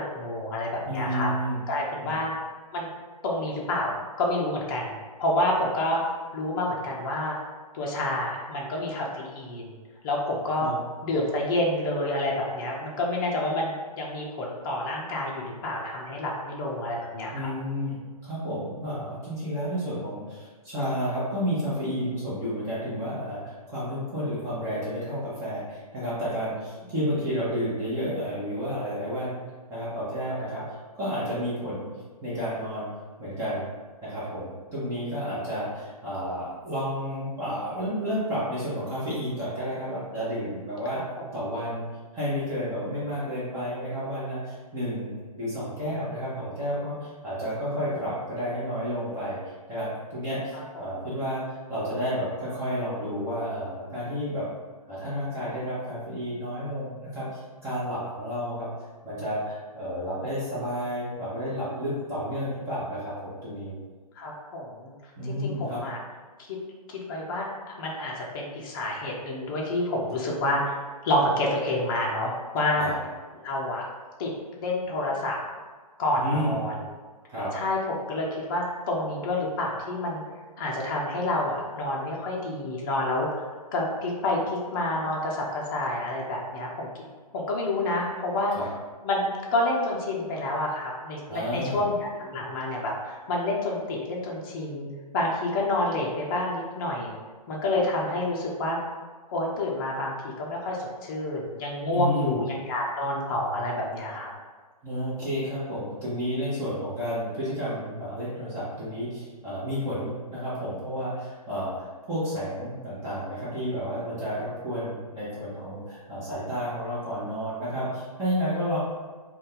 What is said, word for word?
อุโมงค์ อะไรแบบอืเนี้ยครับ ม กลายเป็นว่า มันตรงนี้หรือเปล่าก็ไม่รู้เหมือนกัน เพราะว่าผมก็รู้มาเหมือนกันว่า ตัวชาอะมันก็มีกาเฟอีน แล้วผมก็ครับ ดื่มเสียเย็นเลย อะไรแบบเนี้ย มันก็ไม่แน่ใจว่า มันยังมีผลต่อร่างกายอยู่หรือเปล่า ทำให้หลับไม่ลง อะไรแบบเนี้ยอืครับ ม ครับผม เอ่อ จริง ๆ แล้วในส่วนของชาอะครับ ก็มีกาเฟอีนผสมอยู่เหมือนกัน ถึงว่า อ่า ความเข้มข้นหรือความแรงจะไม่เท่ากาแฟนะครับ แต่การที่บางทีเราดื่มเยอะ ๆ เอ่อ หรือว่าหลาย ๆ วันนะครับ ต่อแก้วนะครับ ก็อาจจะมีผลในการนอนเหมือนกันนะครับผม ตรงนี้ก็อาจจะ อ่า ลอง อ่า เริ่ม เริ่มปรับในส่วนของกาเฟอีนก่อนก็ได้ครับ แบบอย่าดื่มแบบวค่ารับผม ต่อวันให้ไม่เกินแบบไม่มากเกินไปนะครับ วันละ หนึ่ง หรือ สอง แก้วนะครับ สอง แก้วก็อาจจะค่อย ๆ ปรับก็ได้ให้น้อยลงไปนะครับ ตรงเนี้ย เอ่อ ครับผม คิดว่าเราจะได้แบบค่อย ๆ ลองดูว่า เอ่อ การที่แบบ อ่า ถ้าร่างกายได้รับกาเฟอีนน้อยลงนะครับ การหลับของเราครับ มันจะ เอ่อ หลับได้สบาย หลับได้หลับลึกต่อเนื่องหรือเปล่านะครับผม ตรงนี้ ครับผม อืม จริง ๆ ผครับ มอะคิด คิดไว้ว่า มันอาจจะเป็นอีกสาเหตุหนึ่งด้วย ที่ผมรู้สึกว่า ลองสังเกตตัวเองมาเนาะว่า ครับ เราอะติดเล่นโทรศัพท์ก่ออืนนม อน ครับ ใช่ ผมก็เลยคิดว่า ตรงนี้ด้วยหรือเปล่า ที่มันอาจจะทำให้เราอะนอนไม่ค่อยดี นอนแล้วกระพลิกไปพลิกมา นอนกระสับกระส่าย อะไรแบบเนี้ย ผมคิด ผมก็ไม่รู้นะ เพราะว่าครับ มันก็เล่นจนชินไปแล้วอะครับ ใน อใน ในช่วงา เนี้ยหลัง ๆ มาเนี่ยแบบมันเล่นจนติด เล่นจนชิน บางทีก็นอนเลตไปบ้างนิดหน่อย มันก็เลยทำให้รู้สึกว่า โอ๊ย ตื่นมาบางทีก็ไม่ค่อยสดชื่น ยังงอื่วงอยู่ ม ยังอยากนอนต่อ อะไรแบบเนี้ยครับ โอเคครับผม ตรงนี้ในส่วนของการ พฤติกรรม อ่า เล่นโทรศัพท์ตรงนี้ อ่า มีผลนะครับผม เพราะว่า อ่า พวกแสงต่าง ๆ นะครับ ที่แบบว่ามันจะรบกวนในส่วนของ อ่า สายตาของเราก่อนนอนนะครับ ถ้าอย่างงั้นก็ลอง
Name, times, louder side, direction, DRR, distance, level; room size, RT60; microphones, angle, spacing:
voice 1, 0.0-1.3 1.7-2.3 2.7-2.9 3.2-7.4 7.7-9.8 10.0-10.7 11.0-17.3 30.5-30.6 40.9-41.3 50.5-50.8 64.1-64.9 65.2-66.0 66.5-66.6 66.9-67.5 67.8-70.8 71.0-72.9 73.4-73.8 74.2-74.3 74.6-75.4 76.0-76.7 77.5-80.2 80.6-83.4 83.7-86.9 87.3-88.5 89.0-94.9 95.1-97.2 97.5-98.8 99.3-104.3, left 1 dB, 35° left, -2 dB, 0.6 m, -28 dB
voice 2, 0.9-1.6 2.0-2.1 10.6-10.7 17.3-18.0 18.2-29.4 29.7-30.6 30.9-31.9 32.2-32.9 33.2-33.7 34.0-41.0 41.3-41.9 42.1-45.1 45.4-54.5 54.9-58.7 59.0-63.8 65.2-65.8 72.8-72.9 76.2-76.6 77.3-77.5 88.5-88.7 91.3-91.9 101.9-102.4 104.8-118.8, equal, 15° right, -10 dB, 0.9 m, -31 dB
2.6 x 2.3 x 3.8 m, 1.4 s
hypercardioid pair, 135°, 20 cm